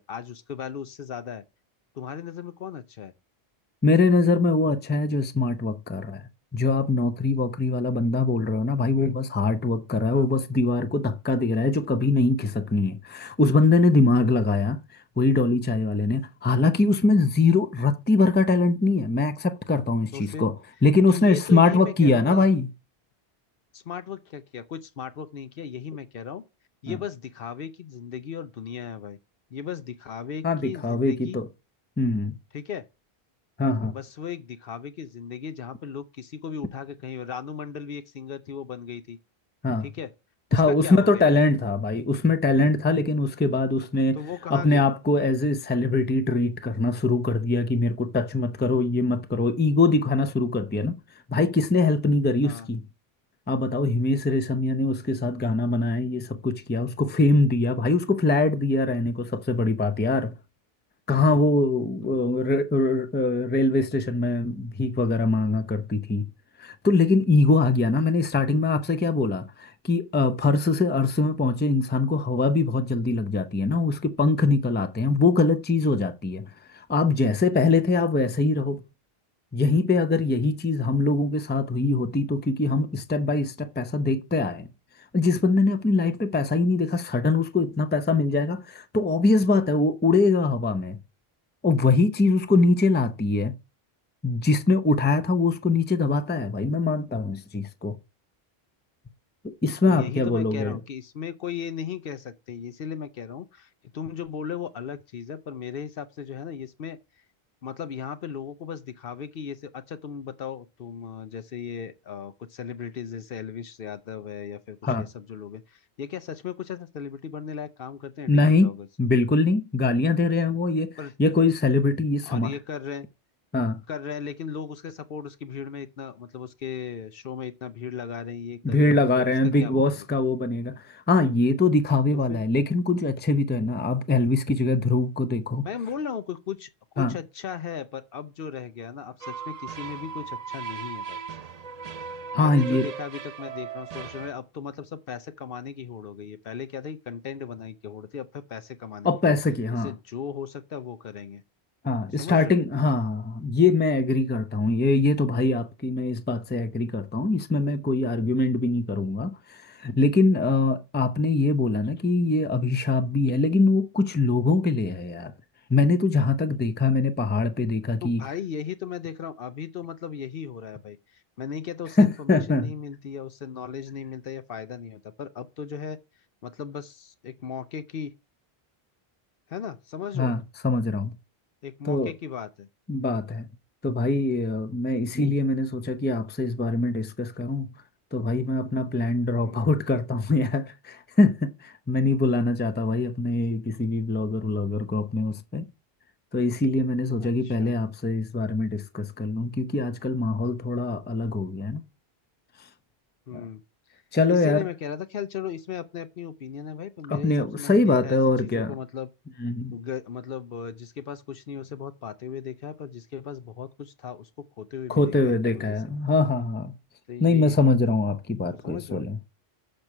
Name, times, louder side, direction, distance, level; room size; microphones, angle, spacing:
voice 1, 0.0-1.4 1.9-3.1 10.1-10.3 20.1-20.5 21.1-22.5 23.7-26.4 26.8-29.2 29.5-31.4 32.5-32.8 33.9-39.2 39.8-40.1 40.5-41.3 44.1-44.8 52.4-52.7 62.0-62.2 68.4-68.7 99.9-107.0 107.6-118.9 121.0-121.1 122.3-123.1 123.9-129.3 129.6-130.0 132.1-132.4 135.6-136.7 136.9-141.2 142.3-149.3 149.8-151.4 152.2-152.6 168.0-176.0 176.4-178.1 179.5-180.3 181.6-182.7 189.4-189.7 197.2-197.7 203.3-203.6 204.3-209.1 209.7-214.3 214.6-215.8 217.1-217.6 218.6-219.0, left 8 dB, 65° left, 0.8 m, -36 dB
voice 2, 3.8-6.2 6.5-14.8 15.2-20.5 20.8-22.7 26.9-27.0 30.4-31.5 32.0-32.4 33.6-34.0 39.6-39.9 40.5-44.2 44.5-51.0 51.3-52.9 53.5-60.4 61.1-66.3 66.6-78.8 79.5-84.7 85.1-91.0 91.6-93.5 94.2-98.0 99.4-100.8 114.8-115.1 118.3-118.7 119.0-120.9 121.2-122.5 123.5-123.8 128.6-135.7 137.0-137.2 142.3-142.9 149.0-149.9 151.8-165.3 165.7-168.2 172.0-172.7 180.1-181.2 181.8-182.1 182.9-183.5 183.8-187.7 188.1-195.6 196.3-201.8 204.1-204.7 207.1-208.7 209.4-209.7 214.9-216.7 217.2-219.3, left 3 dB, 15° left, 0.5 m, -23 dB
sound 1, 139.2-144.3, right 6 dB, 45° right, 0.7 m, -37 dB
6.5 x 6.0 x 5.4 m
omnidirectional pair, 1.0 m